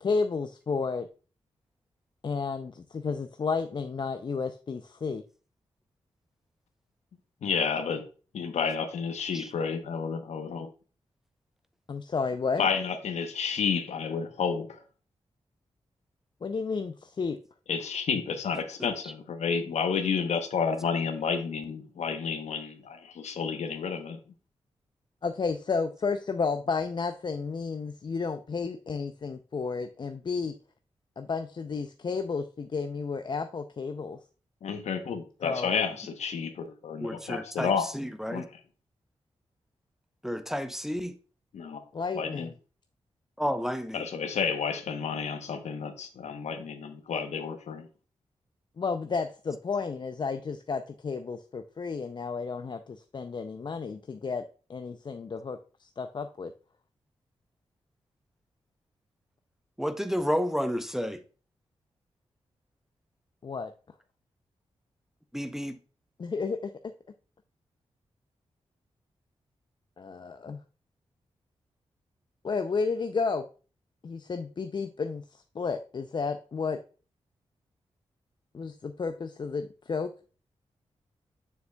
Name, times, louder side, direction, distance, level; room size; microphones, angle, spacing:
voice 1, 0.0-1.1 2.2-5.2 11.9-12.6 16.4-17.4 25.2-30.5 31.2-34.2 35.4-35.7 41.9-42.5 48.8-54.4 54.7-56.5 63.4-63.7 66.2-66.7 70.0-70.6 72.4-73.5 74.0-76.8 78.5-80.1, left 4 dB, 40° left, 0.4 m, -32 dB
voice 2, 7.4-8.0 8.3-10.7 12.6-14.8 17.7-24.2 34.6-37.9 38.3-38.4 41.5-41.8 42.1-42.5 43.9-47.9, left 6 dB, 85° left, 0.8 m, -30 dB
voice 3, 18.8-19.1 37.0-38.4 40.2-41.2 43.4-44.1 59.8-61.2 65.3-65.8, equal, 5° right, 0.6 m, -31 dB
6.9 x 6.8 x 2.2 m
cardioid pair, 60°, 11 cm